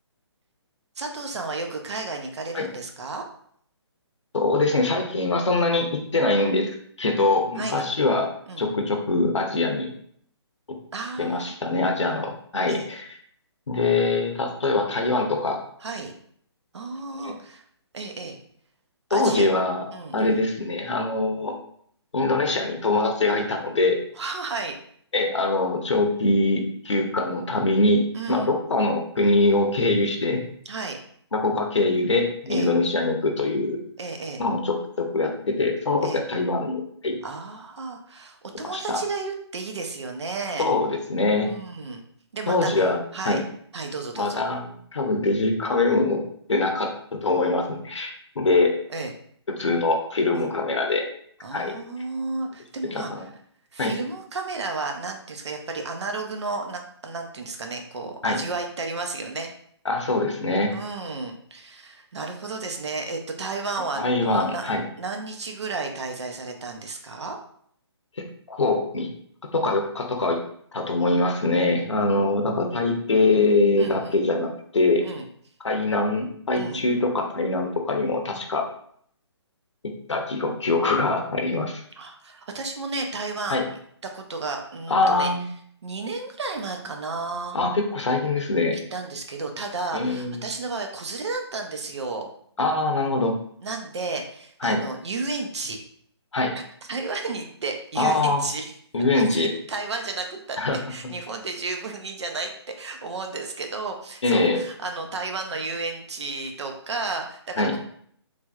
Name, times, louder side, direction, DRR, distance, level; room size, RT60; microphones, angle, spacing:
voice 1, 1.0-3.2 7.6-7.8 8.5-8.6 10.9-11.5 12.7-12.9 15.8-16.1 16.7-17.6 17.9-18.4 19.1-19.5 19.9-20.4 24.2-24.7 28.1-28.5 30.7-31.0 32.5-32.7 34.0-34.4 36.0-36.2 37.2-40.7 41.4-42.0 42.3-42.9 43.1-43.4 43.7-44.4 48.9-49.1 50.3-50.5 51.4-53.1 53.7-59.5 60.7-67.4 71.7-72.6 73.8-74.2 75.0-75.3 76.6-76.8 82.0-83.6 84.0-85.3 85.8-87.6 88.9-92.3 93.6-95.8 96.5-96.6 96.9-98.7 99.1-100.6 100.9-107.8, right 3 dB, 75° right, 3 dB, 0.7 m, -33 dB
voice 2, 4.3-8.3 8.6-9.9 10.7-10.8 11.2-13.1 13.7-15.6 17.2-17.3 19.1-19.8 20.1-21.5 22.1-24.0 25.1-30.4 31.3-33.8 34.4-37.2 38.5-39.0 40.6-41.5 42.5-43.4 44.1-46.2 46.5-48.8 49.6-51.1 51.5-51.8 52.9-53.2 53.8-54.0 58.2-58.4 59.8-60.7 64.0-64.8 68.5-69.1 69.5-70.4 70.7-75.1 75.6-78.7 79.8-81.8 83.5-83.7 84.9-85.4 87.5-88.8 89.9-90.4 92.6-93.4 94.6-94.8 96.3-96.5 98.0-98.4 98.9-99.5 100.6-100.8 104.2-104.6 107.6-107.8, left 2 dB, 90° left, 3 dB, 0.7 m, -23 dB
3.2 x 2.6 x 2.3 m, 0.64 s
hypercardioid pair, 150°, 15 cm